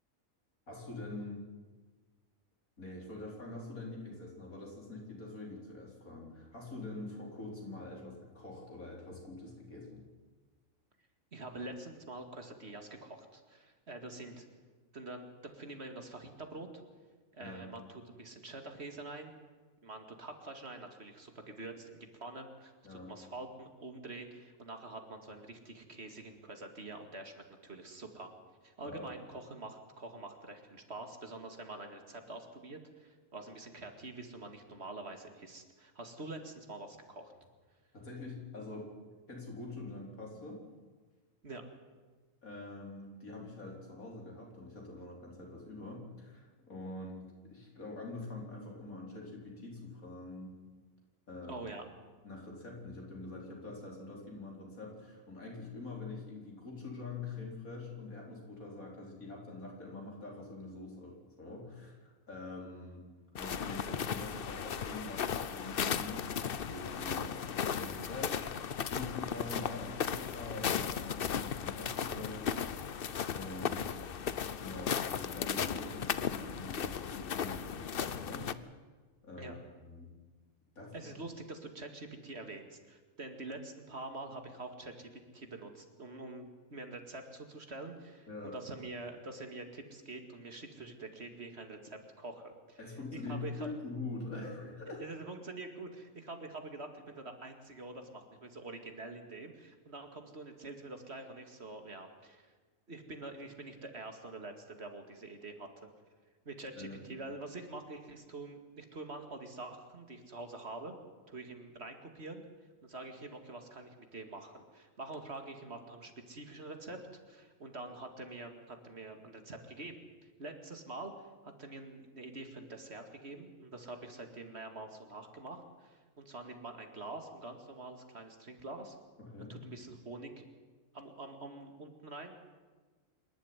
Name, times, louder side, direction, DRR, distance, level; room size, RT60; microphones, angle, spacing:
voice 1, 0.7-1.4 2.8-10.0 17.4-17.7 22.8-23.1 28.8-29.1 37.9-38.9 39.3-40.6 42.4-50.5 51.3-51.7 52.2-63.0 63.4-72.8 73.3-74.0 74.6-78.5 79.2-80.1 80.7-81.0 88.3-88.6 92.8-95.0 106.8-107.0 129.2-129.6, left 2 dB, 85° left, -1 dB, 5.0 m, -45 dB
voice 2, 11.3-14.5 14.9-16.7 17.3-19.3 19.8-28.3 28.6-37.3 41.4-41.7 51.5-51.8 79.4-79.5 80.9-92.8 93.1-93.7 95.0-102.5 102.9-105.9 106.5-110.9 111.3-112.4 112.8-117.0 117.3-120.1 120.4-129.0 129.5-130.4 130.9-132.3, right 2 dB, 50° right, 5 dB, 2.4 m, -46 dB
sound 1, 63.4-78.5, left 7 dB, 50° left, 0.8 m, -36 dB
26.5 x 11.5 x 9.9 m, 1.3 s
omnidirectional pair, 1.4 m